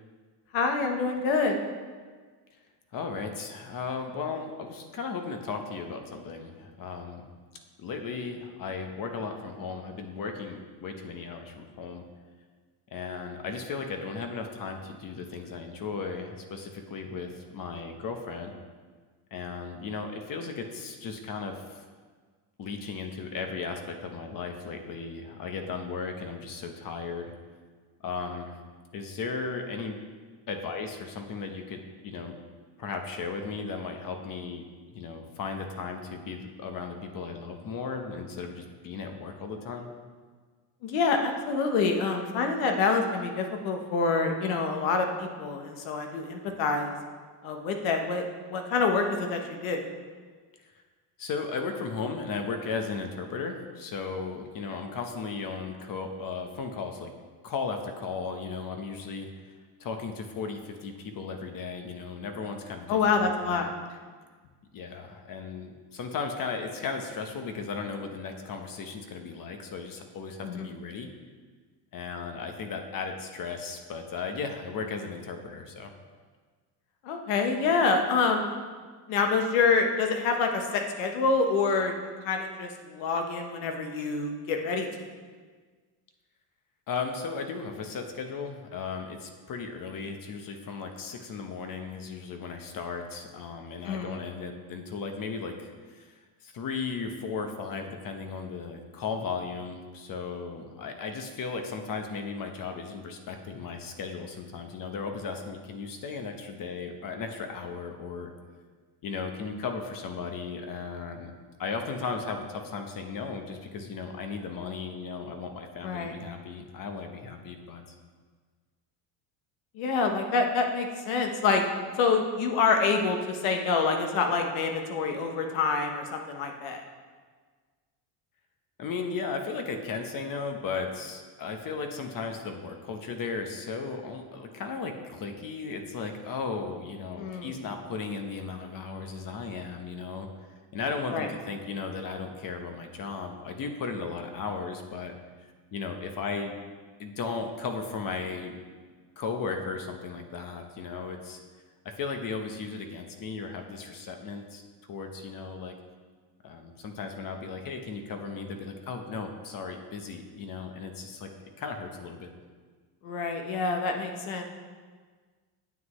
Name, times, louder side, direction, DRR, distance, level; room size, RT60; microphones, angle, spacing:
voice 1, 0.5-1.6 40.8-46.9 47.4-48.2 48.5-49.8 62.9-63.7 70.4-70.7 77.0-78.5 79.1-81.9 82.2-85.1 93.8-94.1 115.8-116.1 119.7-121.6 122.0-126.8 137.2-137.6 141.1-141.3 163.0-164.4, left 4 dB, 75° left, 4 dB, 1.3 m, -27 dB
voice 2, 2.9-7.3 7.8-12.0 12.9-18.5 19.3-21.8 22.6-27.3 28.0-28.6 28.9-30.0 30.5-32.4 32.8-34.6 34.9-39.9 51.2-57.1 57.4-59.3 59.8-63.7 64.7-71.1 71.9-75.9 86.9-96.1 96.4-108.3 109.0-111.3 111.6-117.8 128.8-140.3 140.7-145.1 145.7-146.6 147.0-148.5 149.2-151.4 151.8-154.6 154.9-155.7 156.4-161.3 161.6-162.3, left 5 dB, 45° left, 5 dB, 1.1 m, -36 dB
9.3 x 7.6 x 3.2 m, 1.5 s
supercardioid pair, 105°, 48 cm